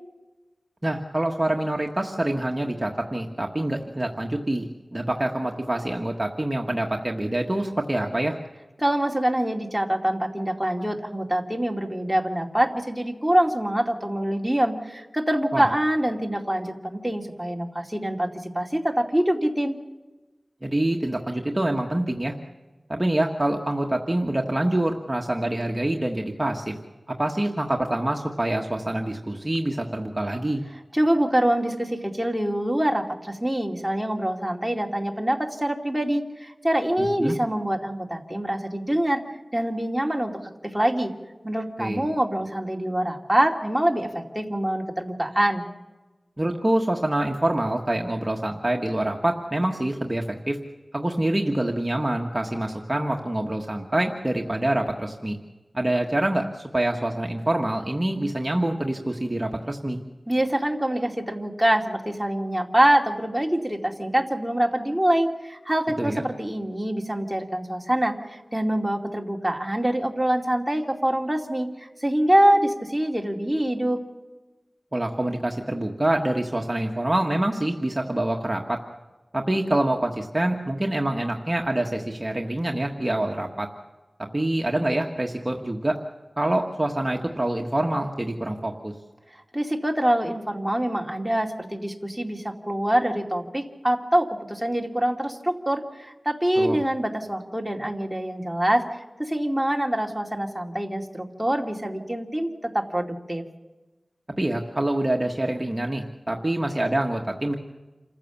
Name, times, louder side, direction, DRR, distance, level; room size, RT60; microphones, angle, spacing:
voice 1, 0.8-8.4 15.5-15.7 20.6-22.3 22.9-26.8 27.1-30.6 37.0-37.3 41.8-42.0 46.4-50.6 50.9-55.4 55.7-60.0 66.0-66.2 74.9-78.8 79.3-83.7 84.3-86.0 86.4-88.9 96.6-96.8 104.4-107.6, right 1 dB, 25° right, 1 dB, 1.5 m, -26 dB
voice 2, 8.8-19.8 30.9-39.2 39.5-40.3 40.6-41.1 41.4-45.6 60.3-74.0 89.5-103.4, right 1 dB, 5° right, 1 dB, 2.6 m, -25 dB
28.0 x 15.0 x 7.2 m, 1.2 s
wide cardioid pair, 60°, 0 cm